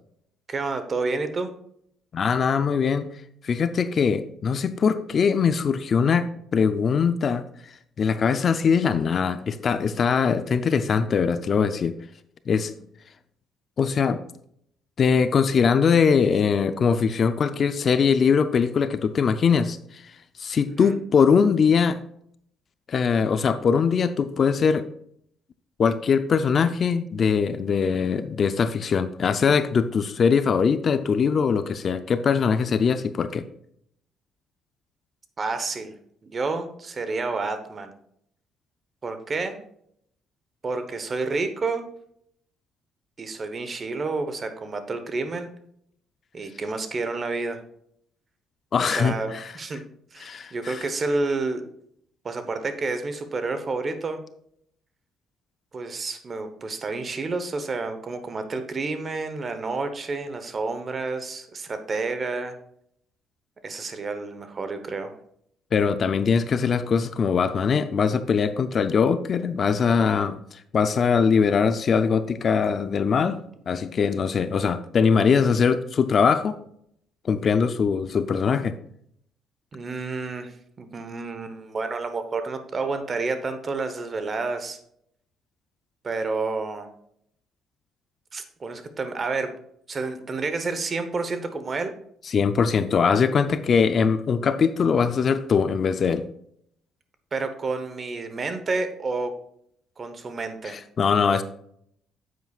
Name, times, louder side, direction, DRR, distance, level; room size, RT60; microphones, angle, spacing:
voice 1, 0.5-1.5 20.8-21.0 35.4-35.9 36.2-37.9 39.0-39.6 40.6-41.9 43.2-45.5 46.3-47.6 48.8-49.8 50.1-51.6 52.2-54.2 55.7-62.5 63.6-65.1 79.7-84.8 86.0-86.9 88.3-89.5 89.9-91.9 97.3-99.3 100.0-100.8, right 3 dB, 30° right, 8 dB, 1.0 m, -29 dB
voice 2, 2.1-3.1 3.4-12.0 12.5-12.7 13.8-14.2 15.0-20.0 20.4-22.0 22.9-24.8 25.8-33.4 48.7-49.5 50.2-50.9 65.7-73.4 73.7-76.6 77.2-78.7 92.3-96.3 100.6-101.4, left 6 dB, 40° left, 11 dB, 0.5 m, -22 dB
9.5 x 8.0 x 2.4 m, 0.70 s
cardioid pair, 130°, 0 cm